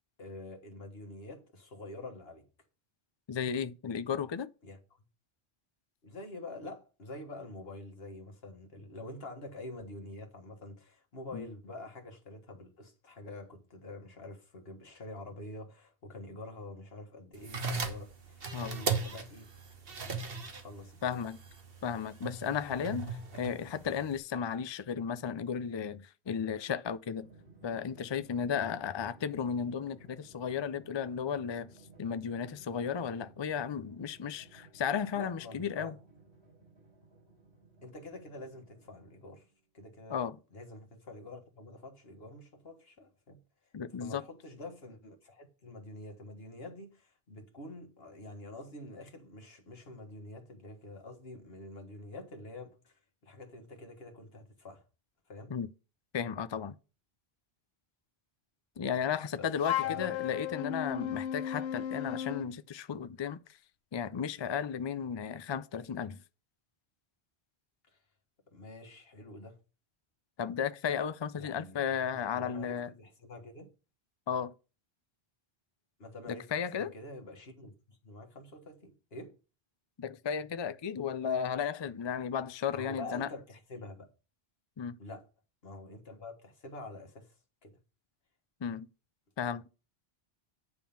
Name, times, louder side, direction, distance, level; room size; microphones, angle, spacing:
voice 1, 0.2-2.5 4.6-5.0 6.0-19.5 20.5-21.2 35.1-36.0 37.8-39.5 39.7-40.2 40.5-43.4 44.0-54.8 55.3-55.5 59.4-59.5 59.8-60.1 67.9-68.0 68.5-69.6 71.3-73.7 76.0-79.3 82.7-84.1 85.0-85.3 85.6-87.3 87.6-87.8, left 2 dB, 70° left, 1.8 m, -47 dB
voice 2, 3.3-4.5 11.3-11.5 18.5-18.7 21.0-21.4 21.8-27.3 27.6-31.7 32.0-35.9 40.1-40.4 43.7-44.2 55.5-55.7 56.1-56.8 58.8-63.4 63.9-66.2 70.4-72.9 74.3-74.5 76.3-76.9 80.0-83.3 84.8-85.0 88.6-88.9 89.4-89.6, left 7 dB, 45° left, 0.3 m, -34 dB
sound 1, 17.3-24.2, right 4 dB, 65° right, 1.4 m, -38 dB
Drum, 27.2-39.6, right 3 dB, 80° right, 4.6 m, -58 dB
Wind instrument woodwind instrument, 59.6-62.5, left 10 dB, 90° left, 0.9 m, -34 dB
9.6 x 3.7 x 7.1 m
omnidirectional pair, 1.1 m